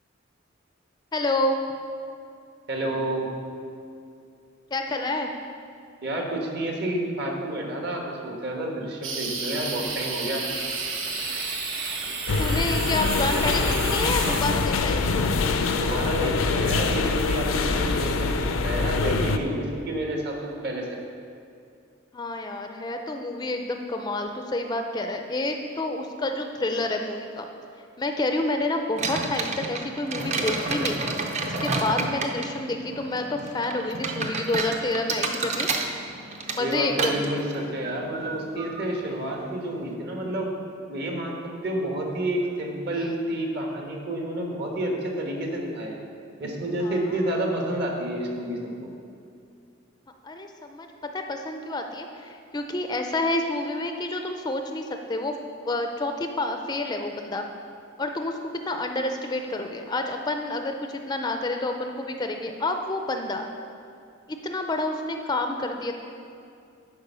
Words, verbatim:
Hello. Hello. क्या कर रहा है? यार कुछ नहीं, ऐसे ही फालतू बैठा था तो सोच रहा था दृश्यम देख लो यार, बहुत टाइम हो गया। तूने क्या पुरानी वाली देखी है या दोबारा देख रही है? दोबारा देख रहा हूँ यार, एक दो बार में तो नया लगी हो चुकी मेरे हिसाब से तो पहले से। हाँ यार, है तो मूवी एकदम कमाल। तू सही बात कह रहा है। एक तो उसका जो थ्रिलर है मूवी का, मैं कह रही हूँ मैंने ना बहुत टाइम तक ऐसी कोई मूवी देखी नहीं थी। उसके बाद मैंने दृश्यम देखी तो मैं तो फैन हो गई थी इस मूवी की। दो हज़ार तेरह में आई थी जब ये। ये मजे बात तो एकदम से। बिल्कुल सच है यार, मतलब उसकी ऐसे शुरुआत भी जो हुई थी ना, मतलब ये मान सकते हो बहुत ही एक सिंपल सी कहानी को इन्होंने बहुत ही अच्छे तरीके से दिखाया है। इस वजह से इतनी हाँ ज्यादा पसंद आती है ये स्टोरी सबको। हाँ, अरे समझ पता है पसंद क्यों आती है? क्योंकि ऐसा है इस मूवी में कि जो तुम सोच नहीं सकते वो अ, चौथी फेल है वो बंदा। और तुम उसको कितना अंडर एस्टिमेट करोगे। आज अपन अगर कुछ इतना ना करे तो अपन को भी करेंगे। अब वो बंदा इतना बड़ा उसने काम कर दिया।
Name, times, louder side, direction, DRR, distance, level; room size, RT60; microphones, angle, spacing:
voice 1, 1.1-1.6 4.7-5.3 12.4-15.3 22.1-27.5 28.0-31.0 31.5-35.7 36.5-37.2 46.8-47.0 50.2-55.4 55.7-57.4 58.0-63.5 64.3-65.9, left 2 dB, 20° left, 5 dB, 0.4 m, -29 dB
voice 2, 2.7-3.3 6.0-10.4 15.8-20.9 36.6-40.5 40.9-41.4 41.6-46.0 46.4-48.9, right 1 dB, 55° right, 0 dB, 1.4 m, -29 dB
sound 1, 9.0-14.4, right 4 dB, 75° right, 1.1 m, -31 dB
sound 2, 12.3-19.4, left 4 dB, 80° left, 0.5 m, -24 dB
sound 3, 29.0-39.9, right 3 dB, 35° right, 0.6 m, -31 dB
10.5 x 4.6 x 5.5 m, 2.4 s
head